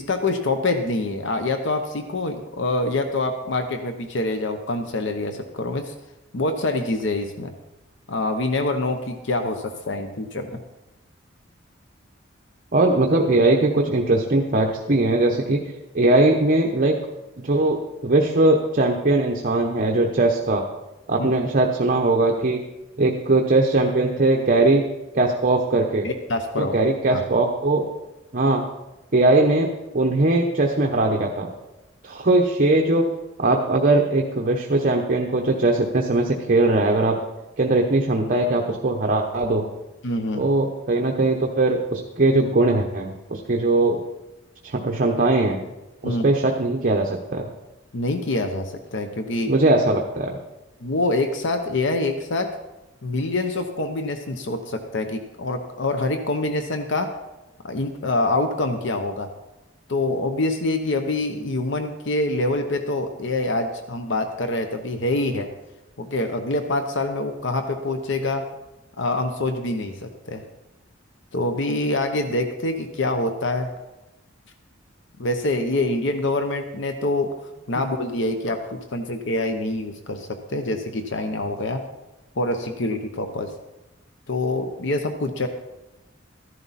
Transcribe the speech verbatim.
इसका कोई स्टॉपेज नहीं है, या तो आप सीखो या तो आप मार्केट में पीछे रह जाओ, कम सैलरी एक्सेप्ट करो। बस बहुत सारी चीज़ें हैं इसमें, वी नेवर नो कि क्या हो सकता है इन फ्यूचर में। और मतलब एआई के कुछ इंटरेस्टिंग फैक्ट्स भी हैं, जैसे कि एआई में लाइक जो विश्व चैंपियन इंसान है जो चेस का, आपने शायद सुना होगा कि एक चेस चैंपियन थे गैरी कैस्पॉफ करके। एक तो कास्परोव। गैरी हाँ। कैस्पॉफ को, हाँ, एआई ने उन्हें चेस में हरा दिया था। तो ये जो, आप अगर एक विश्व चैंपियन को जो चेस इतने समय से खेल रहा है, अगर आपके अंदर इतनी क्षमता है कि आप उसको हरा दो, हम्म हम्म। तो कहीं ना कहीं तो फिर उसके जो गुण हैं, उसके जो क्ष- क्षमताएं हैं, उस हम्म। पर शक नहीं किया जा सकता है। नहीं किया जा सकता है क्योंकि मुझे ऐसा लगता है। वो एक साथ एआई एक साथ बिलियंस ऑफ कॉम्बिनेशन सोच सकता है कि और और हर एक कॉम्बिनेशन का आउटकम क्या होगा। तो ऑब्वियसली है कि अभी ह्यूमन के लेवल पे तो एआई आज हम बात कर रहे हैं तभी है ही है। ओके, अगले पाँच साल में वो कहाँ पे पहुंचेगा अ, हम सोच भी नहीं सकते। तो अभी आगे देखते हैं कि क्या होता है। वैसे ये इंडियन गवर्नमेंट ने तो ना बोल दिया है कि आप खुद कन से एआई नहीं यूज़ कर सकते, जैसे कि चाइना हो गया फॉर अ सिक्योरिटी पर्पस। तो ये सब कुछ है।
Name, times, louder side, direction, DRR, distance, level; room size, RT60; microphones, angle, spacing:
voice 1, 0.0-5.9 6.3-7.5 8.1-10.5 21.2-21.3 26.0-26.8 27.1-27.2 40.0-40.4 46.0-46.2 47.9-49.5 50.8-52.6 53.0-57.2 57.6-59.3 59.9-65.5 66.0-68.4 69.0-70.4 71.3-73.7 75.2-77.4 77.7-81.8 82.4-83.5 84.3-85.5, left 2 dB, 65° left, 7 dB, 0.8 m, -25 dB
voice 2, 12.7-15.6 15.9-17.0 17.4-20.6 21.1-22.6 23.0-24.8 25.1-26.1 26.6-27.9 28.3-28.7 29.1-29.7 29.9-31.5 32.0-33.1 33.4-37.2 37.6-39.7 40.3-44.0 44.6-45.6 46.0-47.5 49.5-50.4, right 2 dB, 45° right, 1 dB, 1.0 m, -20 dB
14.0 x 11.0 x 4.2 m, 1.0 s
head